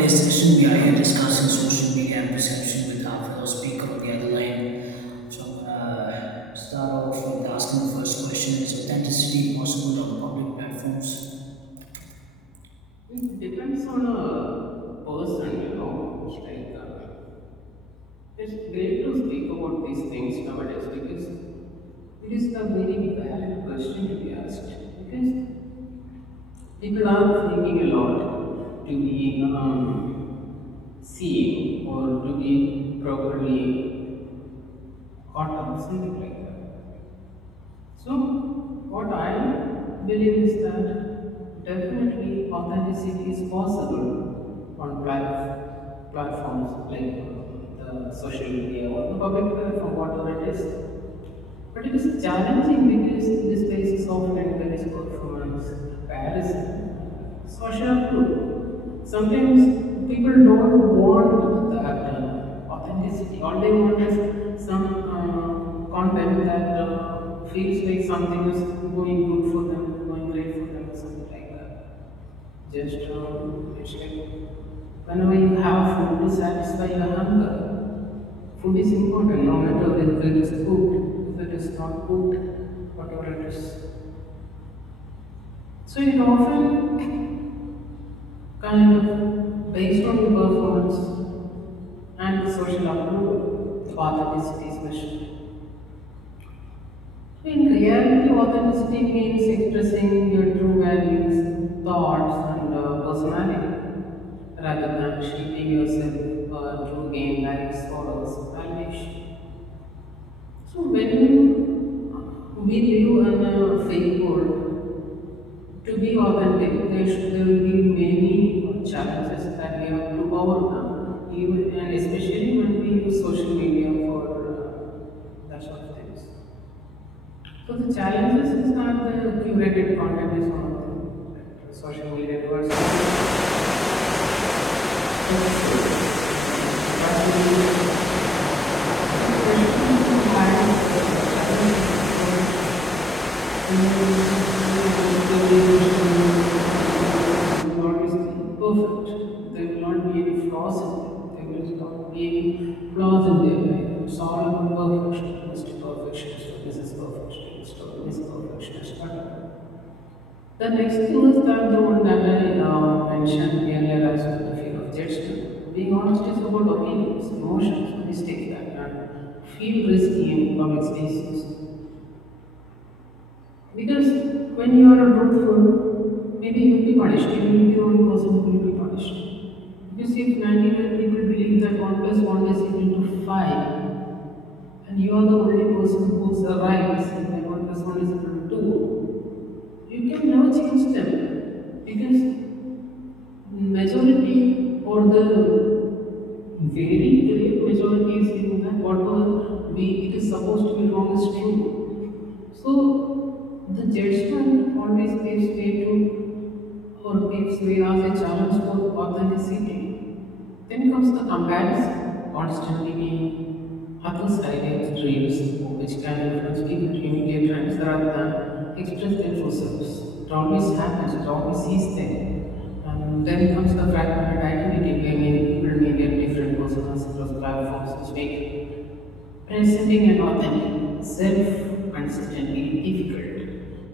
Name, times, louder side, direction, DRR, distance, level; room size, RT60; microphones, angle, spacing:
voice 1, 0.0-11.2 11.9-12.0, right 3 dB, 80° right, 3 dB, 2.5 m, -23 dB
voice 2, 13.1-14.5 15.0-17.0 18.4-21.2 22.2-24.6 25.1-25.3 26.8-28.1 28.9-30.1 31.1-32.6 33.0-33.7 35.3-36.5 38.0-38.3 38.9-39.6 40.0-40.8 41.6-44.1 44.8-45.2 46.1-50.6 51.7-58.4 58.8-62.4 62.7-64.2 64.7-71.7 72.7-74.3 75.1-77.6 78.6-82.4 83.0-83.7 85.3-85.4 85.9-87.1 87.6-88.1 88.6-89.3 89.6-91.1 92.2-93.5 93.8-95.4 97.4-101.3 101.8-103.8 104.6-106.2 106.5-109.1 110.6-111.6 112.1-114.5 115.7-120.9 121.3-124.9 125.4-126.2 127.7-131.0 131.3-133.5 135.2-137.9 139.1-143.1 143.7-159.4 160.6-168.9 169.4-171.5 173.7-175.8 176.4-179.1 179.9-183.7 184.8-188.8 189.9-191.2 191.8-192.2 193.4-194.6 194.8-195.5 196.5-201.6 202.6-202.9 203.6-206.1 207.0-209.9 210.7-212.0 212.3-213.3 214.0-218.3 218.8-220.0 220.3-228.4 229.5-233.3, equal, 75° left, -3 dB, 7.1 m, -21 dB
sound 1, 132.7-147.6, left 2 dB, 15° left, 1.3 m, -24 dB
27.0 x 19.5 x 9.0 m, 2.5 s
figure-of-eight pair, 50°, 0 cm